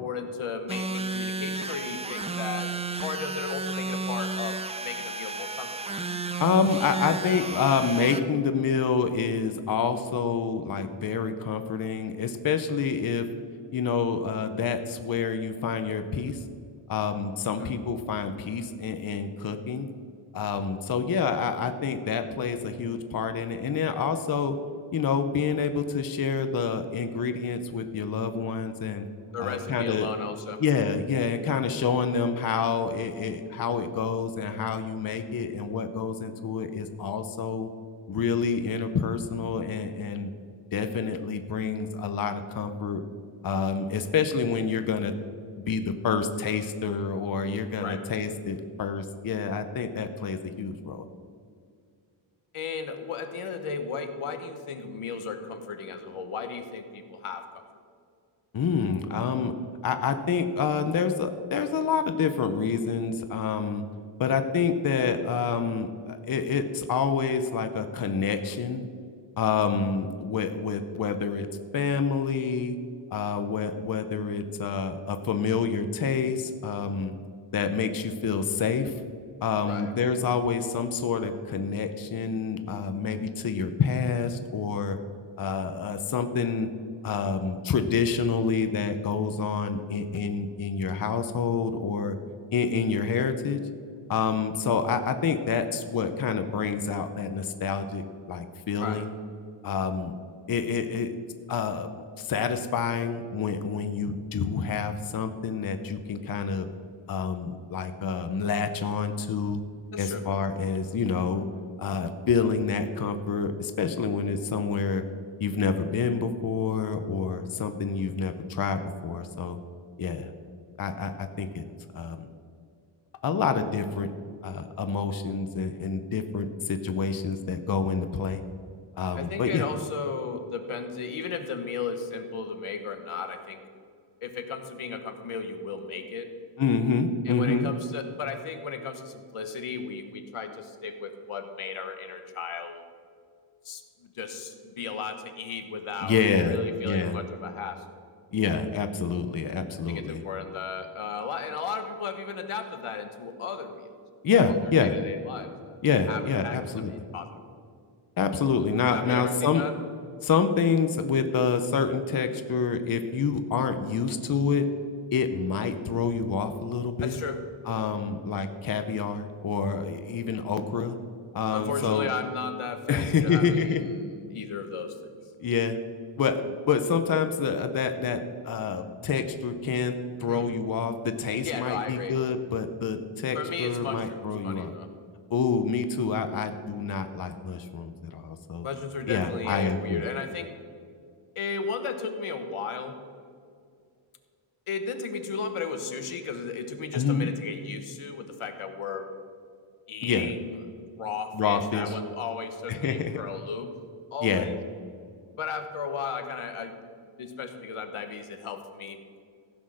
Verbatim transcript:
important to maintain communication, or do you think that, or does it also make it a part of making the meal more comfortable? Um, I, I think uh, making the meal is also like very comforting, especially if you know uh, that's where you find your peace. Um, some people find peace in, in cooking. Um, so yeah, I, I think that plays a huge part in it. And then also, you know, being able to share the ingredients with your loved ones and The uh, recipe kind of alone also. yeah, yeah, and kind of showing them how it, it how it goes and how you make it and what goes into it is also really interpersonal and, and definitely brings a lot of comfort, um, especially when you're gonna be the first taster or you're gonna Right. taste it first. Yeah, I think that plays a huge role. And wha at the end of the day, why why do you think meals are comforting as a whole? Why do you think people have comfort? Mm, um, I, I think uh, there's a there's a lot of different reasons, um, but I think that um, it, it's always like a connection um, with with whether it's family, uh, whe- whether it's a, a familiar taste um, that makes you feel safe. Um, Right. there's always some sort of connection, uh, maybe to your past or uh, uh, something um, traditionally that goes on in, in, in your household or in, in your heritage. Um, so I, I think that's what kind of brings out that nostalgic like Right. feeling. Um, it, it, it's uh, satisfying when when you do have something that you can kind of um, like um, latch on to That's as true. far as you know uh, feeling that comfort, especially when it's somewhere you've never been before or something you've never tried before. So yeah, I, I, I think it's um, a lot of different uh, emotions and, and different situations that go into play. I Um, think but it yeah, also depends, even if the meal is simple to make or not. I think if it comes to being a comfort meal, you will make it. hmm And when it comes hmm to, but I think when it comes to simplicity, we we try to stick with what made our inner child s- just be allowed to eat without yeah, really feeling yeah, much of a hassle. yeah, absolutely, I think it's absolutely. important that uh, a lot, and a lot of people have even adapted that into other meals Yeah, in their day to yeah, day lives, and yeah, have yeah, impacted them absolutely. positively. Absolutely. Now, Have you now ever seen that? some some things with a certain texture, if you aren't used to it, it might throw you off a little That's bit. true. Um, like caviar or even okra. Um, Unfortunately, so I'm not that fancy to have eaten either of those things. yeah, but but sometimes the, that that uh, texture can throw Mhm. you off. The taste Yeah, no, might I be agree. good, but the For me, it's texture might mushrooms, throw you funny off. enough. Ooh, me too. I, I do not like mushrooms at all. So Mushrooms are yeah, definitely I a weird, agree. and I think a one that took me a while. It didn't take me too long, but it was sushi because it, it took me just a minute to get hmm used to, with the fact that we're Yeah, eating raw fish. raw That fish. one always took me for a loop, always. yeah. But after a while, I kind of, I, especially because I have diabetes, it helped me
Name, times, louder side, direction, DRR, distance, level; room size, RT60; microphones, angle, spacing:
voice 1, 0.0-2.7 3.0-5.7 17.6-17.7 29.3-30.6 47.8-48.0 52.5-57.6 79.7-79.9 98.8-99.0 109.9-110.2 129.1-133.6 134.2-136.3 137.3-142.8 143.6-146.2 146.4-147.8 149.9-153.9 154.8-155.8 156.1-156.6 156.9-157.3 158.9-159.7 167.0-167.4 171.5-175.0 180.2-180.5 181.4-182.1 183.3-184.9 188.6-190.5 191.4-193.0 194.7-199.1 199.9-200.6 201.0-203.7 204.1-204.5 205.4-206.7 207.2-209.0, left 6 dB, 90° left, 8 dB, 1.1 m, -35 dB
sound 1, 0.7-8.2, right 3 dB, 15° right, 0.3 m, -32 dB
voice 2, 6.4-13.3 13.7-16.4 16.9-19.9 20.3-24.6 24.9-29.1 29.4-30.1 30.6-37.7 38.1-40.3 40.7-43.0 43.4-45.1 45.7-51.0 58.5-59.5 59.8-63.8 64.2-68.9 69.4-71.5 71.7-72.8 73.1-77.1 77.5-78.9 79.4-85.0 85.4-86.7 87.0-92.2 92.5-93.6 94.1-99.1 99.6-100.1 100.5-101.1 101.5-101.9 102.2-106.7 107.1-109.6 110.0-111.4 111.8-115.0 115.4-119.6 120.0-120.3 120.8-121.6 121.9-122.3 123.2-124.1 124.4-128.4 129.0-129.7 136.6-137.7 146.0-146.6 146.8-147.2 148.3-150.2 154.2-154.9 155.8-156.9 158.2-159.6 160.2-164.7 165.1-167.2 167.7-171.0 171.3-172.1 172.9-173.8 175.4-175.8 176.2-179.9 180.2-184.7 185.3-188.7 189.1-190.0 196.9-197.3 200.0-200.3 201.3-202.0 202.7-203.2 204.2-204.5, left 6 dB, 45° left, 9 dB, 0.6 m, -27 dB
15.0 x 6.2 x 6.3 m, 2.2 s
wide cardioid pair, 170°, 49 cm